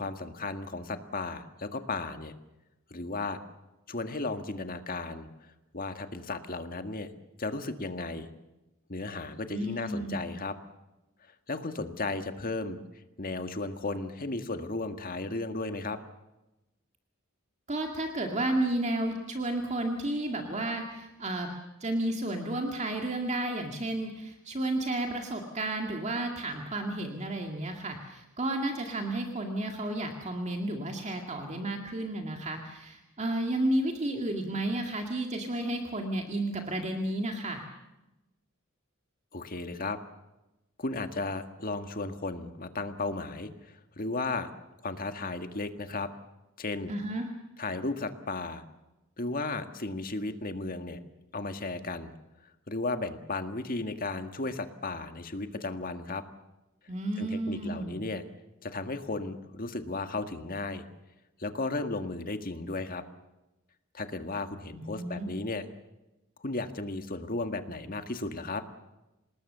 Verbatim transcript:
ความสำคัญของสัตว์ป่าแล้วก็ป่าเนี่ยหรือว่าชวนให้ลองจินตนาการว่าถ้าเป็นสัตว์เหล่านั้นเนี่ยจะรู้สึกยังไงเนื้อหาก็จะอืยิ่งน่าสนใจมครับแล้วคุณสนใจจะเพิ่มแนวชวนคนให้มีส่วนร่วมท้ายเรื่องด้วยไหมครับ ก็ถ้าเกิดว่ามีแนวชวนคนที่แบบว่าเอ่อจะมีส่วนร่วมท้ายเรื่องได้อย่างเช่นชวนแชร์ประสบการณ์หรือว่าถามความเห็นอะไรอย่างเงี้ยค่ะก็น่าจะทำให้คนเนี่ยเขาอยากคอมเมนต์หรือว่าแชร์ต่อได้มากขึ้นน่ะนะคะเอ่อยังมีวิธีอื่นอีกไหมอะคะที่จะช่วยให้คนเนี่ยอินกับประเด็นนี้น่ะค่ะโอเคเลยครับ คุณอาจจะลองชวนคนมาตั้งเป้าหมายหรือว่าความท้าทายเล็กๆนะครับ เช่นอะฮะถ่ายรูปสัตว์ป่าหรือว่าสิ่งมีชีวิตในเมืองเนี่ยเอามาแชร์กันหรือว่าแบ่งปันวิธีในการช่วยสัตว์ป่าในชีวิตประจำวันครับอืซึ่งเทคนิคเหล่านี้ม เนี่ยจะทำให้คนรู้สึกว่าเข้าถึงง่ายแล้วก็เริ่มลงมือได้จริงด้วยครับถ้าเกิดว่าคุณเห็นโพอืสต์แบบนี้ม เนี่ยคุณอยากจะมีส่วนร่วมแบบไหนมากที่สุดล่ะครับ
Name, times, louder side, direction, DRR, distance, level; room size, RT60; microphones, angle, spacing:
voice 1, 0.0-2.3 2.9-3.4 3.9-5.3 5.7-7.1 7.4-8.3 8.9-10.6 11.5-12.8 13.2-16.0 39.3-40.0 40.8-44.5 44.8-46.1 46.6-46.9 47.6-48.6 49.2-51.0 51.3-52.1 52.7-56.2 57.2-58.2 58.6-60.9 61.4-63.0 63.9-65.6 66.4-68.6, left 3 dB, 45° left, 8 dB, 1.8 m, -34 dB
voice 2, 9.5-10.3 17.7-21.5 21.8-37.7 46.9-47.3 56.9-58.0 64.7-65.3, right 1 dB, 35° right, 3 dB, 2.2 m, -32 dB
27.0 x 20.0 x 6.8 m, 0.98 s
head